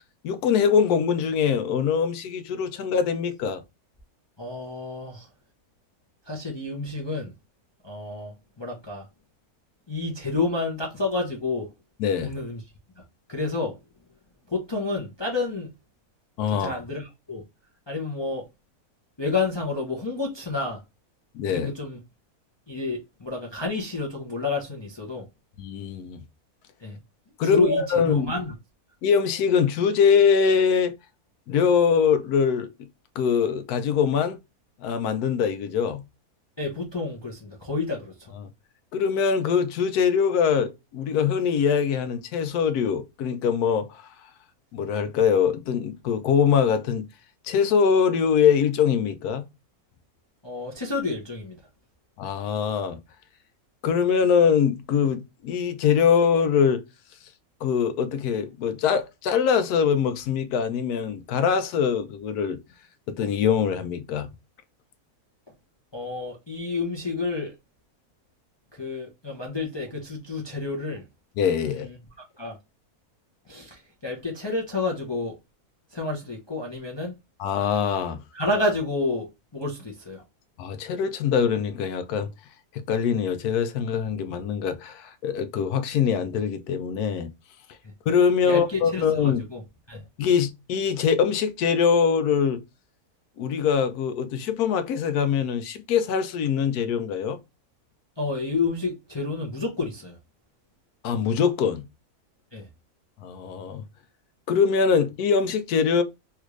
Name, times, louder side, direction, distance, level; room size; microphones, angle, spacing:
voice 1, 0.2-3.6 12.0-12.4 16.4-16.8 21.3-21.7 25.6-26.2 27.4-28.3 29.0-30.9 31.5-32.7 33.2-34.4 34.8-36.0 38.9-44.1 44.7-47.1 47.4-49.4 52.2-53.0 53.8-56.8 57.6-62.6 63.1-64.3 71.4-71.9 77.4-78.2 80.6-82.3 82.7-87.3 88.1-89.4 90.2-92.6 93.4-97.4 101.0-101.9 103.2-103.8 104.5-106.0, left 7 dB, 80° left, 1.1 m, -23 dB
voice 2, 4.4-5.3 6.3-7.3 7.8-9.0 9.9-11.7 12.2-12.6 13.0-13.1 13.3-13.8 14.5-15.7 16.5-17.4 17.9-18.5 19.2-20.8 21.5-22.0 22.7-25.3 26.8-27.0 27.4-28.5 36.6-38.3 50.4-51.6 65.9-67.5 68.7-71.0 71.7-72.0 72.4-72.6 73.5-75.3 75.9-77.1 78.3-80.2 87.8-87.9 88.4-89.6 89.9-90.0 98.2-100.2 102.5-102.7, left 3 dB, 35° left, 0.4 m, -29 dB
3.4 x 2.4 x 3.0 m
omnidirectional pair, 1.6 m